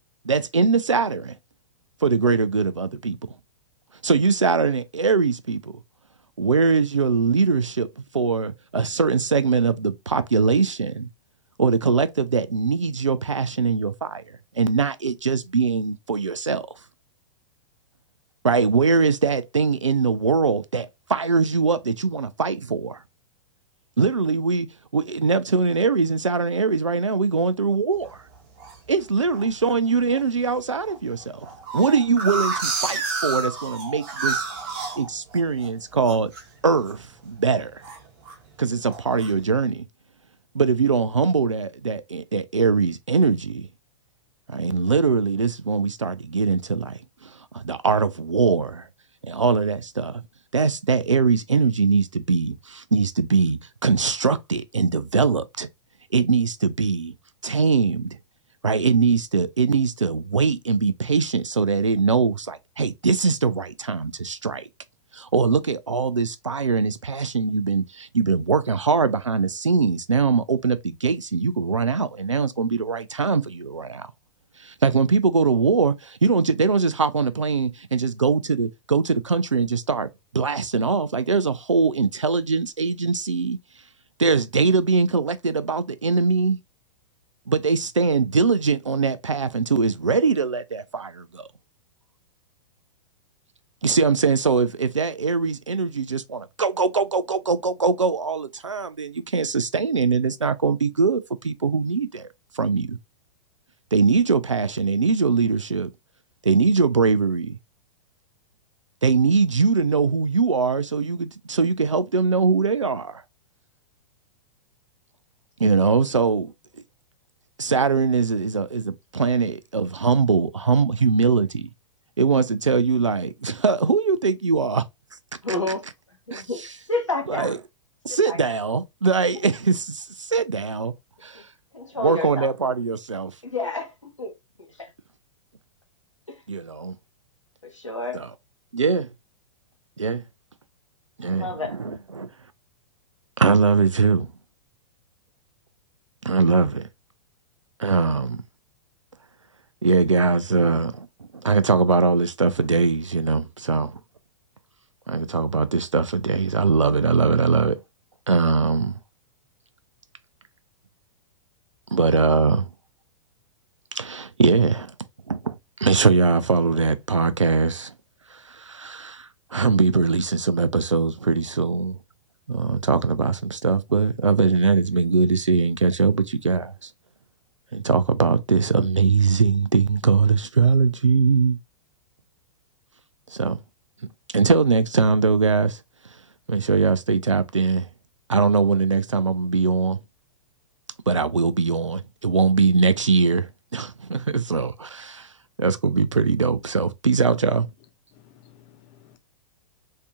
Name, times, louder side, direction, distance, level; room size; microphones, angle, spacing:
voice 1, 0.2-1.3 2.0-3.2 4.0-5.8 6.4-11.1 11.6-14.2 14.6-16.7 18.4-23.0 24.0-24.7 24.9-28.1 28.9-31.4 31.7-34.4 35.0-36.3 36.6-37.8 38.6-39.8 40.5-43.7 44.5-47.3 47.5-48.8 49.2-50.2 50.5-55.7 56.1-57.1 57.4-58.2 58.6-64.7 65.1-74.1 74.6-80.1 80.3-83.6 84.2-86.6 87.5-91.5 93.8-102.3 102.6-103.0 103.9-105.9 106.4-107.6 109.0-113.2 115.6-116.5 117.6-121.7 122.2-124.8 126.3-126.4 127.3-127.6 128.0-130.9 131.2-131.4 132.0-133.3 136.5-136.9 138.1-138.3 138.7-139.1 140.0-140.2 141.2-142.3 143.4-144.3 146.2-146.9 147.8-148.4 149.8-151.1 151.3-154.0 155.1-157.8 158.3-159.0 161.9-162.7 163.9-164.9 165.3-167.9 168.6-172.0 172.5-176.9 177.7-181.6 183.3-183.6 184.3-185.8 186.5-187.9 188.3-190.0 191.1-195.3 195.6-197.7, right 4 dB, 85° right, 0.4 m, -21 dB
sound 1, 28.0-28.8 29.3-29.7 30.1-30.2 30.5-30.6 30.9-35.7 36.0-36.4 36.8-37.1 37.4-38.4 38.8-39.3, right 4 dB, 35° right, 1.1 m, -29 dB
voice 2, 125.4-125.8 126.3-126.6 126.9-127.6 128.1-128.5 131.7-132.5 133.4-133.9 134.2-134.3 134.6-134.9 136.3-136.4 137.6-138.2 141.2-141.8, left 2 dB, 85° left, 1.0 m, -30 dB
voice 3, 198.1-199.2, left 12 dB, 35° left, 0.5 m, -54 dB
3.2 x 2.7 x 2.5 m
figure-of-eight pair, 105°, 16 cm